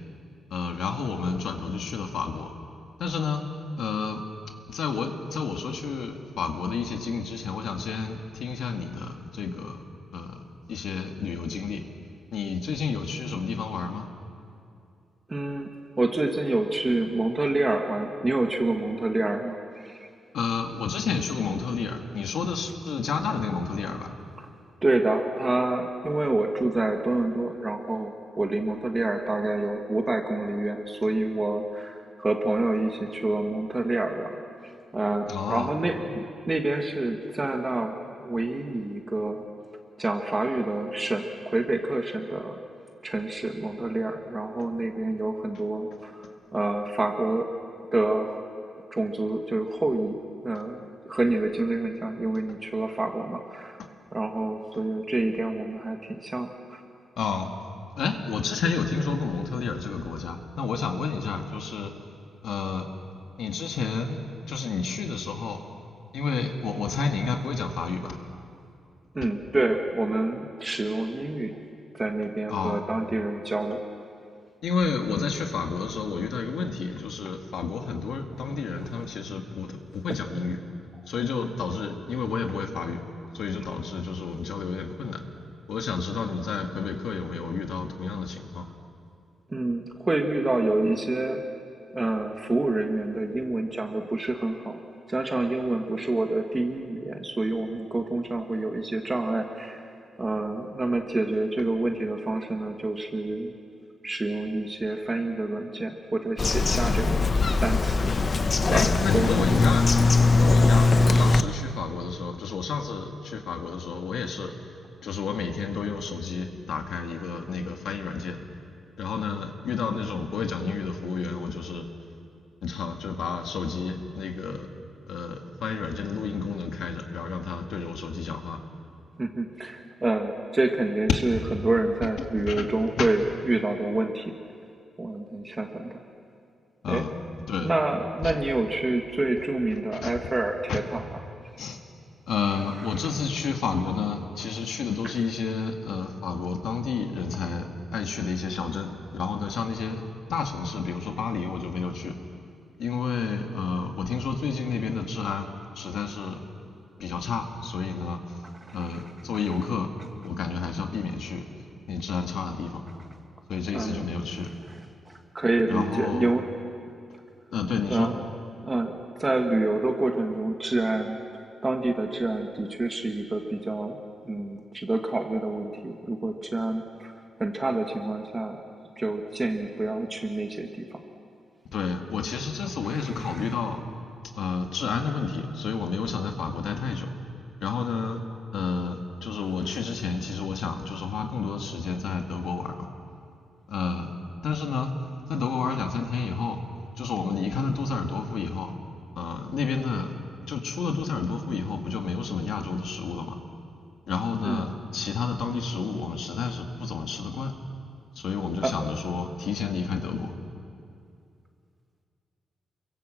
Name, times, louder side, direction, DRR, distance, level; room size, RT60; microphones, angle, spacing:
voice 1, 0.5-2.5 3.0-3.4 3.8-4.2 4.7-9.8 10.1-10.4 10.7-11.8 12.3-14.1 20.3-24.1 35.3-35.7 57.2-57.5 58.0-61.9 62.4-62.9 63.4-64.2 64.5-65.6 66.1-68.2 72.5-72.8 74.6-80.6 81.1-83.0 83.3-85.2 85.7-88.7 108.7-109.9 110.3-114.5 115.0-118.4 119.0-121.9 122.6-124.7 125.1-128.6 132.5-132.6 133.0-133.1 136.8-137.1 137.5-137.7 138.2-138.3 140.0-140.2 140.7-140.8 141.6-141.8 142.3-147.7 147.9-150.0 150.3-152.1 152.8-155.5 155.8-156.4 157.0-158.2 158.7-159.9 160.2-161.5 161.9-162.8 163.5-164.5 165.7-166.3 167.5-168.1 181.7-183.8 184.3-187.1 187.6-188.2 188.5-192.7 193.7-194.1 194.4-194.9 195.3-196.6 197.0-198.7 199.2-200.1 200.5-203.4 204.1-207.5 208.2-210.3, left 5 dB, 75° left, 4 dB, 2.1 m, -30 dB
voice 2, 15.3-15.7 16.0-20.1 24.4-24.5 24.8-34.4 34.9-39.4 40.0-42.6 43.0-47.5 47.9-48.4 48.9-50.2 50.4-53.8 54.1-56.8 69.1-71.6 71.9-73.8 89.5-91.4 91.9-94.8 95.1-99.8 100.2-103.5 104.0-108.2 108.7-109.5 129.2-134.3 135.0-136.0 136.9-137.1 137.6-141.0 158.6-158.8 163.7-164.1 164.7-164.8 165.3-166.5 167.9-168.2 168.6-171.2 171.6-174.0 174.2-177.1 177.4-178.6 179.0-181.0 182.9-183.5 204.4-204.6 208.6-208.7, right 2 dB, 15° right, 3 dB, 1.4 m, -28 dB
Bird vocalization bird call bird song, 106.4-111.4, left 3 dB, 30° left, 0.9 m, -21 dB
29.0 x 24.0 x 7.7 m, 2.4 s
wide cardioid pair, 175°, 0 cm